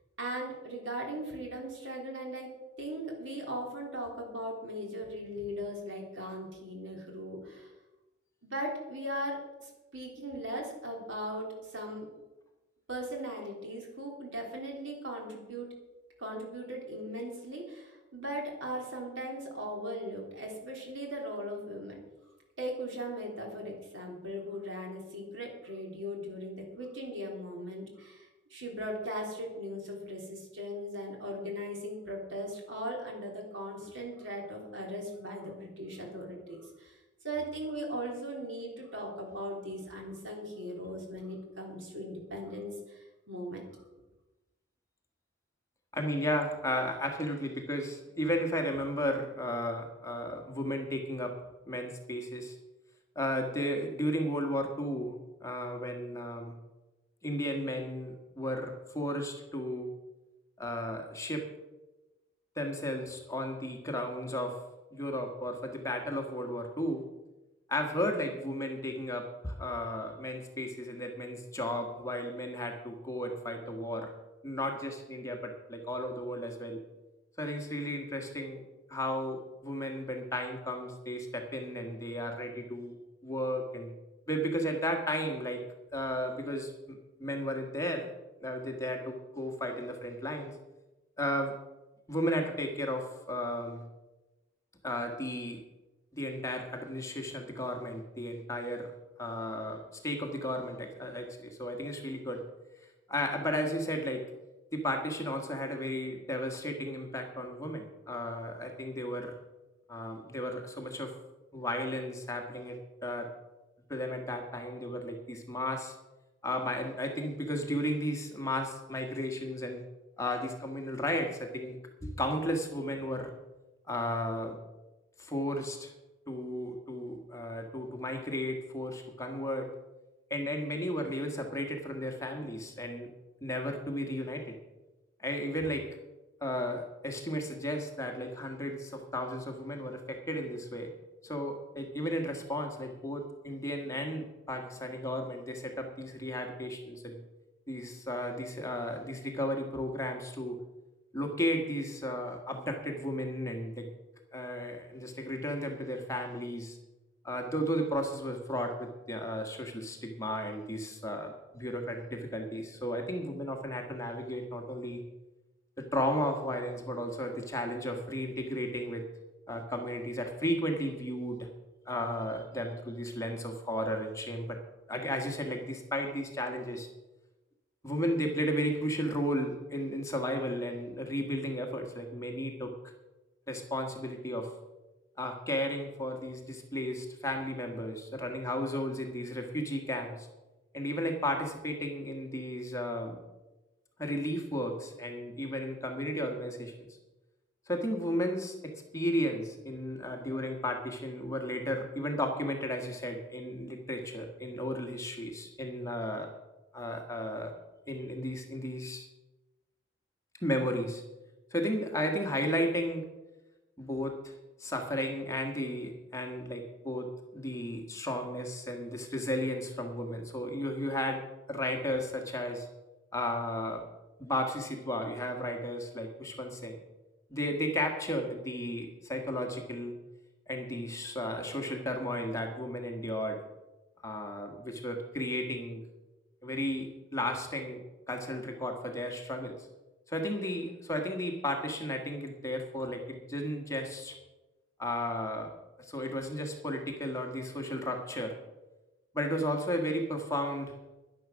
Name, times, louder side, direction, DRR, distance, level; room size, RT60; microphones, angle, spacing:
voice 1, 0.2-2.5 2.8-7.7 8.4-12.1 12.9-15.7 16.2-22.0 22.6-37.0 37.2-43.8, equal, 80° right, 1 dB, 3.5 m, -39 dB
voice 2, 45.9-51.3 51.6-52.5 53.1-56.6 57.2-59.9 60.6-61.4 62.5-64.6 64.9-67.0 67.7-74.1 74.4-76.8 77.4-78.6 78.9-83.0 83.2-83.9 84.3-85.6 85.9-88.1 88.4-90.5 91.2-91.5 92.1-93.8 94.8-95.6 96.1-98.9 99.2-102.4 103.1-104.2 104.7-109.3 109.9-111.1 111.5-113.3 113.9-116.0 116.4-119.8 120.2-123.3 123.9-124.5 125.2-125.9 126.3-129.7 130.3-133.1 133.4-134.5 135.2-135.8 136.4-140.9 141.2-147.2 147.7-150.6 151.1-153.9 154.3-156.8 157.2-165.0 165.8-169.0 169.5-171.5 171.8-174.6 174.9-176.9 177.8-182.7 183.5-184.5 185.2-190.3 190.7-193.2 194.0-196.7 197.7-198.6 198.9-206.3 206.7-207.5 207.9-209.1 210.4-211.0 211.5-213.0 213.8-221.2 221.5-222.7 223.1-223.8 224.2-226.8 227.3-229.9 230.5-233.4 234.0-235.8 236.4-237.8 238.1-239.7 240.1-244.2 244.8-245.5 245.8-248.3 249.1-250.7, equal, 15° left, 2 dB, 1.5 m, -34 dB
11.0 x 10.5 x 6.3 m, 1.1 s
head